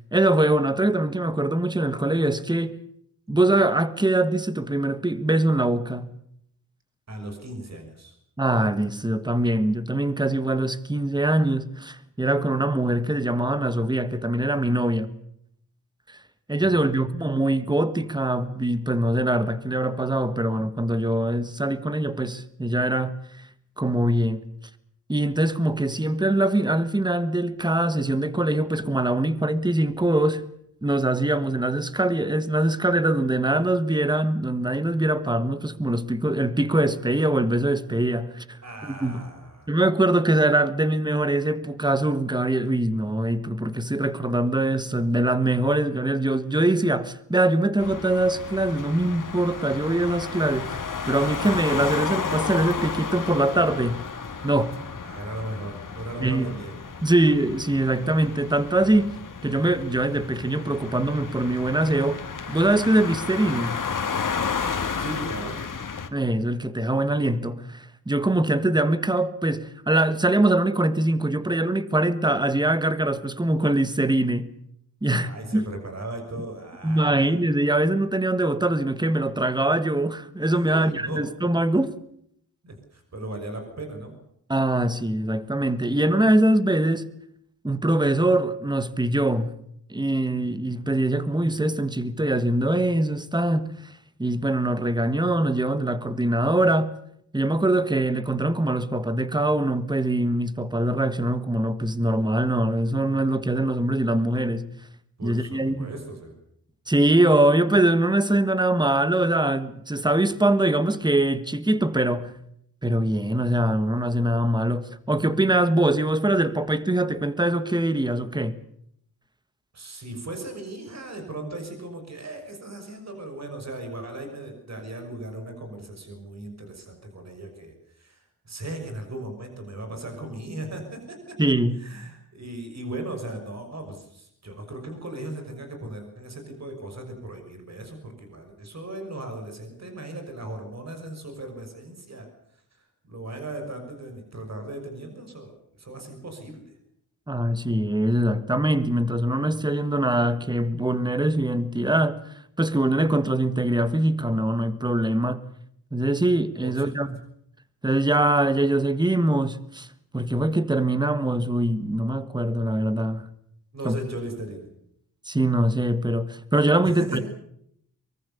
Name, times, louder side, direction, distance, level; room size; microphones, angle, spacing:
voice 1, 0.1-2.8 3.3-6.1 8.4-15.1 16.1-16.2 16.5-23.1 23.8-24.4 25.1-30.4 30.8-39.2 39.7-50.8 51.0-54.0 54.4-54.8 56.2-56.5 57.0-59.1 59.4-63.8 66.1-74.5 75.0-75.6 76.8-81.9 84.5-87.1 87.6-89.5 89.9-93.8 94.2-97.0 97.3-104.7 105.2-105.9 106.9-112.3 112.8-118.5 131.4-131.9 147.3-152.2 152.6-155.4 155.9-157.2 157.8-159.9 160.1-163.2 163.8-164.0 165.2-167.2, right 1 dB, 10° right, 1.5 m, -23 dB
voice 2, 7.1-8.1 16.6-17.1 38.6-39.7 55.0-56.7 65.0-65.6 75.2-77.3 80.7-81.2 82.6-84.2 90.3-90.4 105.2-106.3 119.7-131.4 131.8-142.3 142.7-146.8 156.6-157.1 163.7-164.7 166.8-167.2, right 2 dB, 45° right, 6.1 m, -37 dB
sound 1, 47.8-66.1, left 6 dB, 55° left, 2.4 m, -32 dB
24.0 x 23.5 x 6.9 m
wide cardioid pair, 135°, 37 cm